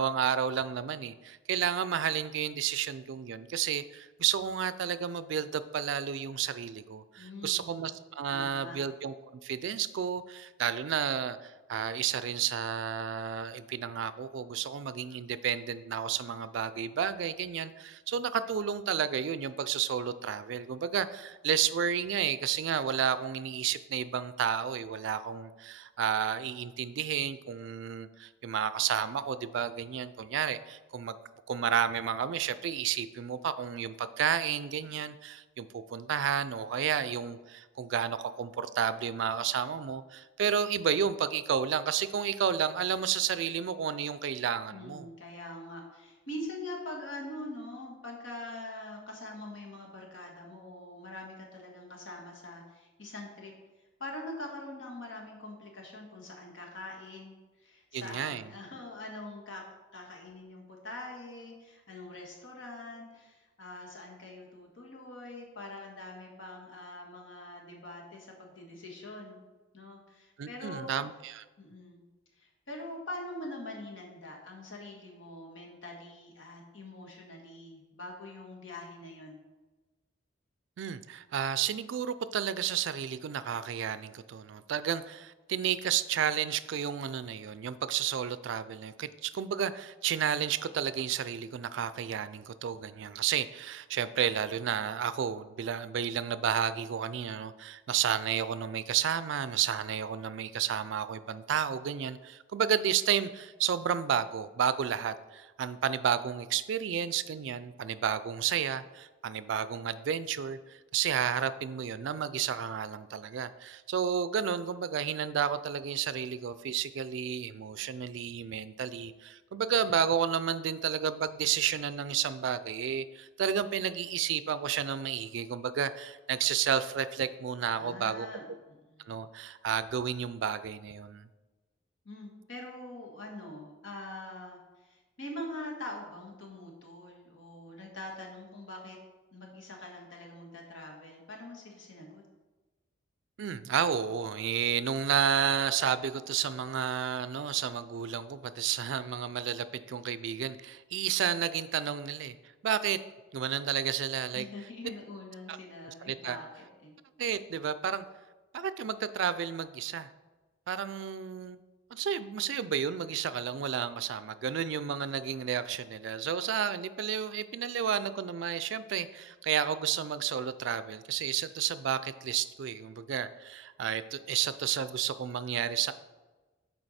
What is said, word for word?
Dalawang araw lang naman, eh. Kailangan mahalin ko yung desisyon kong yun kasi gusto ko nga talaga ma-build up pa lalo yung sarili ko. Gusto ko Hmm, mas ma-build tama. yung confidence ko lalo na, ah, isa rin sa ipinangako ko, gusto ko maging independent na ako sa mga bagay-bagay, ganyan. So, nakatulong talaga yun, yung pagso-solo travel. Kumbaga, less worry nga, eh, kasi nga wala akong iniisip na ibang tao, eh. Wala akong, ah, iintindihin kung yung mga kasama ko 'di ba ganyan. Kunyari kung mag kung marami man kami siyempre iisipin mo pa kung yung pagkain ganyan, yung pupuntahan o kaya yung kung gaano kakomportable yung mga kasama mo. Pero iba yun 'pag ikaw lang, kasi kung ikaw lang alam mo sa sarili mo kung ano yung kailangan mo. Hmm, kaya nga. Minsan nga 'pag ano 'no, pagka kasama mo yung mga barkada mo o marami ka talagang kasama sa isang trip, parang nagkakaroon ng maraming komplikasyon kung saan kakain, Yun nga, saan eh. oo, anong kaka kakainin niyong putahe, anong restaurant, ah, saan kayo tutuloy, parang ang dami pang, ah, mga debate sa pagdedesisyon 'no. Mm, Pero tama yan. mm. Pero paano mo naman hinanda ang sarili mo mentally at emotionally bago yung biyahe na yun? Hmm, ah, siniguro ko talaga sa sarili ko na kakayanin ko 'to 'no. Talagang tinake as challenge ko yung ano na yun, yung pagso-solo travel na yun. Kits kumbaga chinallenge ko talaga yung sarili ko na kakayanin ko 'to, ganyan. Kasi siyempre lalo na ako bila bilang nabahagi ko kanina 'no, nasanay ako na may kasama, nasanay ako na may kasama ako ibang tao, ganyan. Kumbaga this time sobrang bago, bago lahat. Ang panibagong experience, ganyan, panibagong saya, panibagong adventure. Kasi haharapin mo 'yun na mag-isa ka nga lang talaga. So gano'n, kumbaga hinanda ko talaga 'yung sarili ko physically, emotionally, mentally. Kumbaga bago ko naman din talaga pagdesisyonan ng isang bagay, eh, talagang pinag-iisipan ko siya ng maigi. Kumbaga nagse-self-reflect muna ako bago ko Ah, mm. ano, ah, gawin 'yung bagay na 'yun. Hmm, pero ano, ah, may mga tao bang tumutol o nagtatanong kung bakit mag-isa ka lang talaga magta-travel? Paano mo sila sinagot? Hmm, ah, oo. Eh, nung nasabi ko 'to sa mga ano, sa magulang ko pati sa mga malalapit kong kaibigan, iisa naging tanong nila, eh, "Bakit?" Gumanon talaga sila like, Yun ang unang sinabi, salita, bakit, eh? "Bakit?" 'Di ba parang, "Bakit ka magta-travel mag-isa?" Parang, "Masaya masaya ba 'yun mag-isa ka lang wala kang kasama?" Gano'n yung mga naging reaksyon nila. So sa akin ipaliw ipinaliwanag ko na maayos, siyempre kaya ako gusto mag-solo travel kasi isa 'to sa bucket list ko, eh. Kumbaga, ah, ito isa 'to sa gusto kong mangyari sa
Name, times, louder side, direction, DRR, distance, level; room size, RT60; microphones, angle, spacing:
voice 1, 0.0-9.1 9.4-31.1 31.5-45.1 57.9-58.4 70.4-71.4 80.8-128.3 129.1-131.2 143.4-152.3 152.6-153.0 153.3-154.4 155.5-155.6 155.8-156.4 157.2-158.0 158.5-160.1 160.7-161.6 161.9-175.9, right 8 dB, 75° right, 15 dB, 0.3 m, -31 dB
voice 2, 7.2-7.9 8.2-8.8 44.7-53.5 54.0-59.6 59.9-69.4 69.7-71.0 71.6-72.0 72.4-79.4 127.8-129.0 132.0-139.0 139.3-142.2 154.3-157.0, left 1 dB, 85° left, 0 dB, 1.5 m, -44 dB
7.7 x 4.5 x 4.2 m, 1.2 s
head